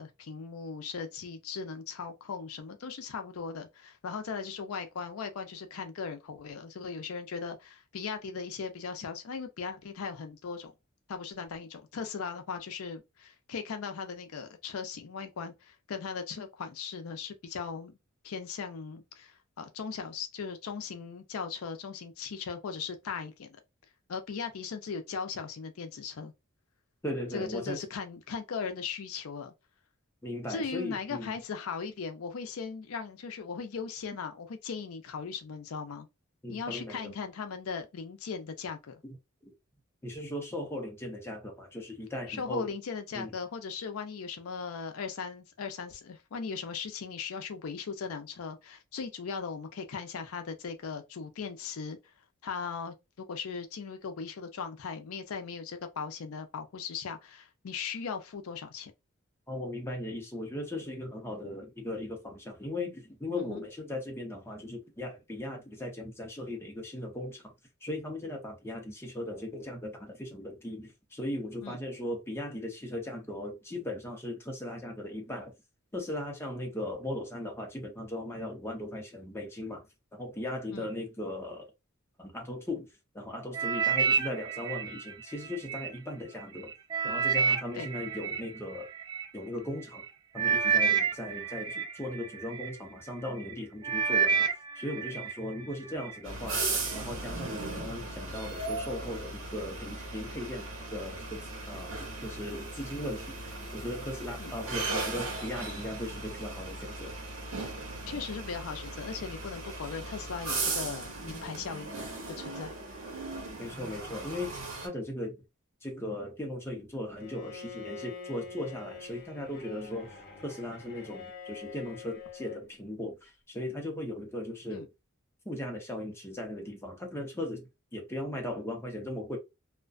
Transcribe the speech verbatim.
呃屏幕设计、智能操控，什么都是差不多的。然后再来就是外观，外观就是看个人口味了。这个有些人觉得比亚迪的一些比较小巧，那因为比亚迪它有很多种，它不是单单一种。特斯拉的话，就是可以看到它的那个车型外观跟它的车款式呢是比较偏向呃中小，就是中型轿车、中型汽车或者是大一点的。而比亚迪甚至有较小型的电子车，对对对，这个就真是看看个人的需求了。明白。至于哪一个牌子好一点，嗯、我会先让，就是我会优先啊，我会建议你考虑什么，你知道吗？嗯、你要去看一看他们的零件的价格。你是说售后零件的价格吗？就是一旦售后零件的价格，嗯、或者是万一有什么二三二三四，万一有什么事情你需要去维修这辆车，最主要的我们可以看一下它的这个主电池。它如果是进入一个维修的状态，没有在没有这个保险的保护之下，你需要付多少钱？哦，我明白你的意思。我觉得这是一个很好的一个一个方向，因为因为我们现在这边的话，就是比亚比亚迪在柬埔寨设立了一个新的工厂，所以他们现在把比亚迪汽车的这个价格打得非常的低，所以我就发现说，比亚迪的汽车价格基本上是特斯拉价格的一半。特斯拉像那个 Model 三的话，基本上就要卖到五万多块钱美金嘛，然后比亚迪的那个。嗯Atto 二，然后 Atto 三大概就是在两三万美金，其实就是大概一半的价格。然后再加上他们现在有那个有那个工厂，他们一直在在在做那个组装工厂，马上到年底他们就会做完了。所以我就想说，如果是这样子的话，然后加上我刚刚讲到的说售后的一个零零配件的一个呃就是资金问题，我觉得特斯拉啊，对，我觉得比亚迪应该会是一个比较好的选择。确实是比较好选择，而且你不能不否认特斯拉有这个名牌效应的存在。没错没错，因为它的这个这个电动车已经做了很久了，十几年是做做下来，所以大家都觉得说特斯拉是那种就是电动车界的苹果，所以它就会有一个就是附加的效应值在那个地方。它可能车子也不要卖到五万块钱这么贵，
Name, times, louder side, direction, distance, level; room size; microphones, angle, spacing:
voice 1, 0.0-10.7 11.1-17.9 18.2-23.6 24.1-26.3 27.3-29.5 30.5-36.1 36.5-39.0 42.3-52.0 52.4-58.9 63.4-63.6 71.6-71.8 80.7-80.9 87.8-87.9 95.6-95.8 104.4-104.5 108.1-111.9 112.4-112.7 124.7-124.9, left 5 dB, 90° left, 0.5 m, -38 dB
voice 2, 27.0-27.8 30.2-31.3 36.4-37.0 40.0-42.7 43.1-43.3 59.5-67.5 67.8-75.5 75.9-79.8 80.1-81.7 82.2-82.9 83.1-86.7 87.0-88.9 89.3-90.0 90.3-94.5 94.8-96.6 96.9-100.7 100.9-101.4 101.6-107.1 113.6-114.6 114.8-115.3 115.8-120.1 120.4-124.9 125.5-129.4, left 1 dB, 10° left, 0.7 m, -38 dB
sound 1, 83.5-85.9 86.4-89.3 90.0-90.1 90.4-92.7 93.3-93.5 93.8-95.4 95.7-96.2 96.8-96.9, right 6 dB, 20° right, 0.3 m, -29 dB
sound 2, 96.2-114.9, right 3 dB, 65° right, 1.2 m, -37 dB
Bowed string instrument, 117.2-122.7, left 6 dB, 50° left, 0.6 m, -45 dB
2.4 x 2.2 x 2.3 m
head